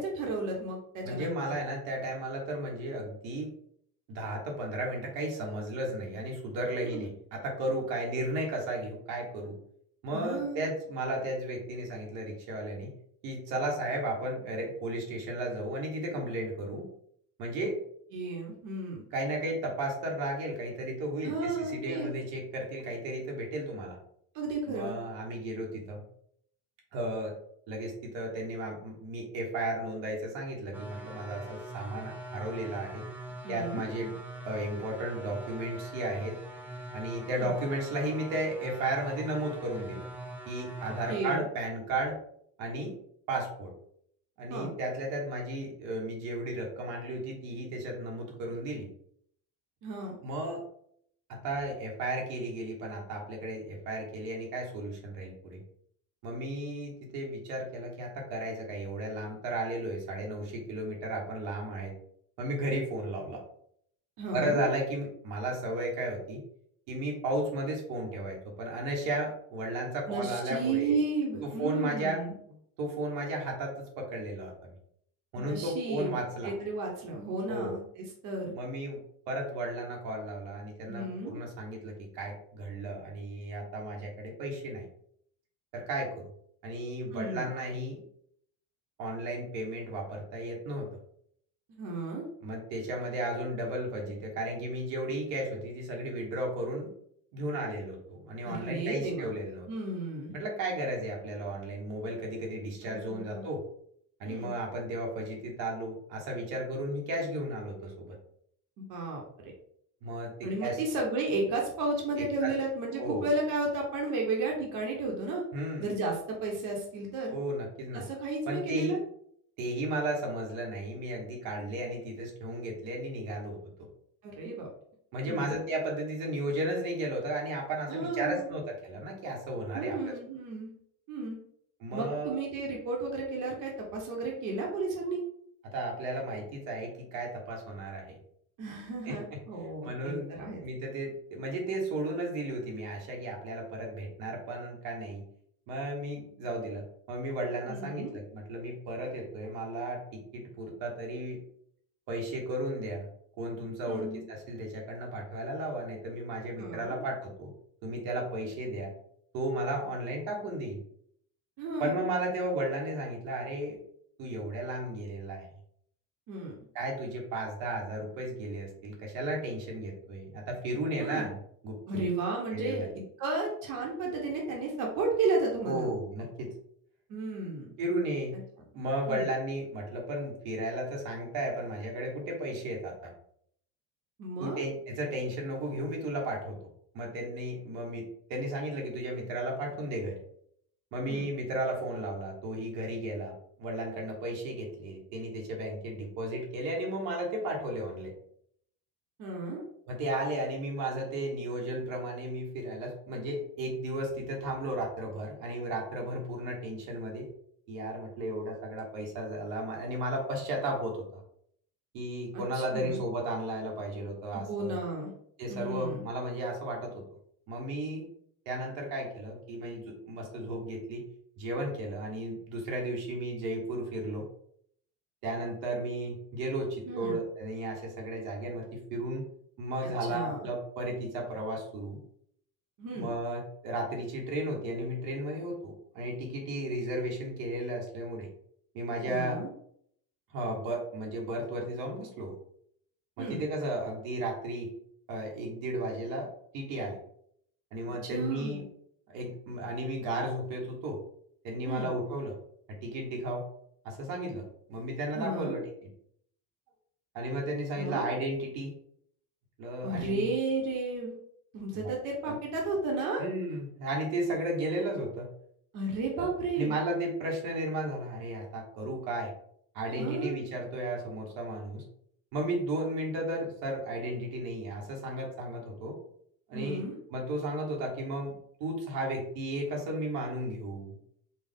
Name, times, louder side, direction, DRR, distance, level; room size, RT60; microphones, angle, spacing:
voice 1, 0.0-1.5 6.8-7.1 10.1-10.6 18.1-19.0 21.2-22.1 24.3-25.0 33.4-33.8 37.3-37.5 41.1-41.4 44.5-44.7 49.8-50.1 64.2-64.6 70.1-72.3 75.4-77.8 78.2-78.5 80.9-81.3 87.1-87.5 91.7-92.3 98.4-99.3 99.7-100.3 102.8-103.5 104.2-104.5 108.8-109.2 110.4-115.4 115.8-117.3 117.9-119.0 124.2-124.7 125.2-125.5 127.9-128.5 129.7-130.7 131.1-131.4 131.9-135.2 138.6-140.6 147.7-148.1 153.8-154.2 156.6-157.0 161.6-162.0 166.3-166.5 171.0-171.3 171.9-172.9 173.2-175.9 177.1-177.7 179.1-179.3 184.2-184.6 191.1-191.2 199.2-199.6 212.3-213.0 214.3-215.1 215.5-216.0 226.8-227.2 229.8-230.5 232.8-233.1 239.1-239.5 243.2-243.4 248.0-248.6 251.6-251.9 255.1-255.6 257.8-258.0 259.8-261.2 261.5-263.2 265.7-266.7 270.0-270.4 276.5-277.0, right 3 dB, 65° right, -1 dB, 1.1 m, -33 dB
voice 2, 1.0-3.5 4.1-9.6 10.0-12.9 13.2-16.8 17.4-17.8 19.1-24.0 24.7-26.0 26.9-27.3 27.7-33.0 33.5-34.1 34.4-36.4 36.9-40.1 40.5-42.2 42.6-43.0 43.3-43.7 44.4-48.9 50.2-50.6 51.3-55.6 56.2-61.9 62.4-63.4 64.3-66.4 66.9-71.0 71.4-72.2 72.8-74.7 75.3-76.5 77.5-77.8 78.5-84.8 85.7-86.3 86.6-88.0 89.0-90.9 92.4-96.9 97.3-99.7 100.3-103.6 104.2-108.1 110.0-110.8 112.2-112.5 113.0-113.3 115.5-115.9 117.3-118.0 118.5-118.9 119.6-123.6 125.1-130.1 131.8-132.4 135.6-138.2 139.0-139.4 139.8-140.3 140.6-145.2 145.7-151.4 152.1-153.1 153.4-157.5 157.8-158.9 159.3-160.8 161.8-163.8 164.2-165.5 166.7-171.3 171.6-172.1 172.5-172.9 175.7-176.5 177.8-178.4 178.7-183.1 184.4-186.6 186.9-190.1 190.9-198.1 199.9-207.3 207.7-211.2 211.9-214.8 215.4-217.0 217.5-218.0 218.5-221.0 221.4-224.2 225.2-229.2 229.6-232.0 232.9-238.3 238.7-239.4 240.3-242.3 243.2-244.7 245.1-246.3 246.5-247.0 247.7-248.6 249.1-251.0 251.4-252.3 252.7-253.4 253.8-254.4 254.7-255.9 257.1-258.7 259.6-260.3 261.7-261.9 262.2-262.4 263.2-265.3 266.1-266.3 266.6-269.3 269.7-271.8 272.3-276.0 276.5-276.8 277.1-278.3 278.6-281.0, right 1 dB, 85° right, 0 dB, 1.3 m, -34 dB
sound 1, 30.7-41.2, right 1 dB, 5° right, 0.6 m, -43 dB
4.3 x 2.3 x 3.6 m, 0.66 s
cardioid pair, 125°, 35 cm